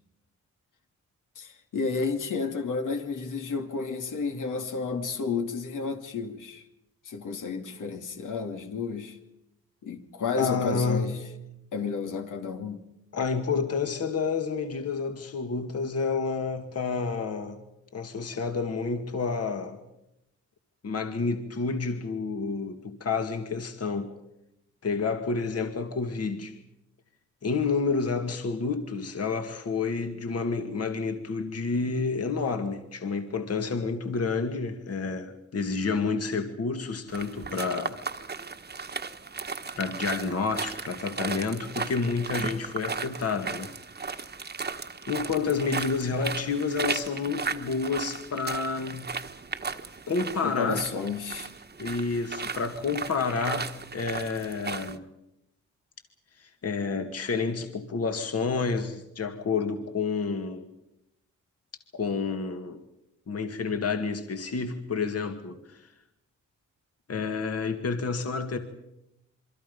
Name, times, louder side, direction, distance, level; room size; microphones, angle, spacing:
voice 1, 1.4-6.6 7.0-9.2 9.8-11.2 11.7-12.8 50.4-51.5, left 4 dB, 80° left, 2.6 m, -31 dB
voice 2, 10.4-11.2 13.1-17.6 17.9-19.8 20.8-24.1 24.8-26.6 27.4-38.0 39.8-43.7 45.1-49.2 50.1-50.8 51.8-55.0 56.4-60.7 61.9-62.8 63.3-65.8 67.1-68.6, left 4 dB, 50° left, 2.1 m, -29 dB
sound 1, 37.1-55.0, right 5 dB, 30° right, 1.3 m, -36 dB
27.5 x 24.0 x 5.5 m
cardioid pair, 100°, 31 cm